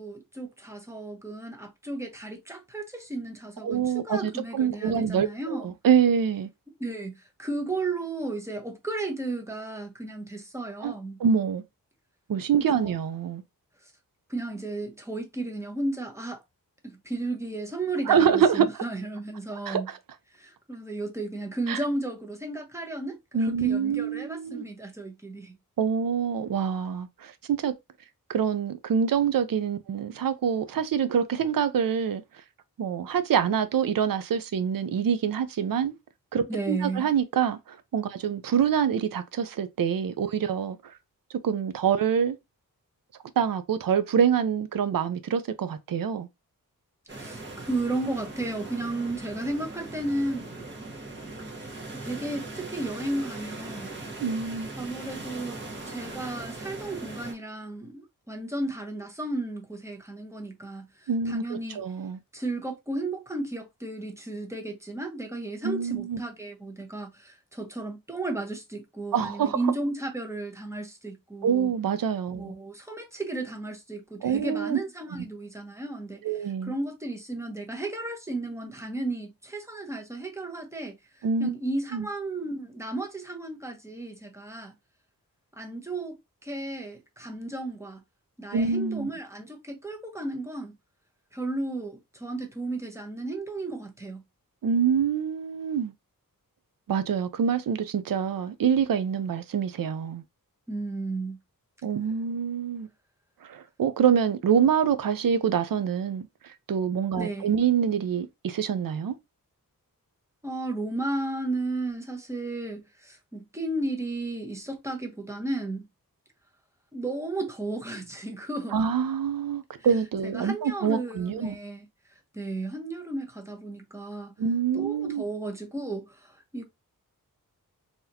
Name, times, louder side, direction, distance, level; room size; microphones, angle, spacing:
voice 1, 0.0-5.7 6.8-11.2 12.6-12.9 13.8-13.9 14.3-16.4 16.8-19.9 20.3-25.6 36.5-37.1 47.1-50.4 52.0-54.0 54.8-55.6 55.9-61.8 62.3-71.7 72.3-84.7 85.6-88.0 88.4-90.7 91.3-94.2 100.7-101.4 107.2-107.6 110.4-115.9 116.9-118.9 120.2-124.3 124.7-126.6, right 2 dB, 10° right, 1.0 m, -34 dB
voice 2, 3.6-6.5 10.8-10.9 11.2-11.6 12.3-13.4 18.1-18.7 19.7-20.0 21.7-21.8 23.3-24.6 25.8-27.7 28.3-32.2 32.8-36.0 36.3-40.9 41.4-42.4 43.4-46.3 54.2-54.7 61.1-62.2 65.6-66.2 69.1-69.6 71.4-72.6 74.2-74.8 76.2-76.8 81.2-81.5 81.9-82.1 88.5-89.1 94.6-95.9 96.9-100.2 101.8-102.9 103.4-109.1 118.7-121.6 124.4-125.2, right 7 dB, 70° right, 0.6 m, -26 dB
sound 1, 47.1-57.3, right 2 dB, 30° right, 1.3 m, -40 dB
3.9 x 3.0 x 2.7 m
wide cardioid pair, 120°, 36 cm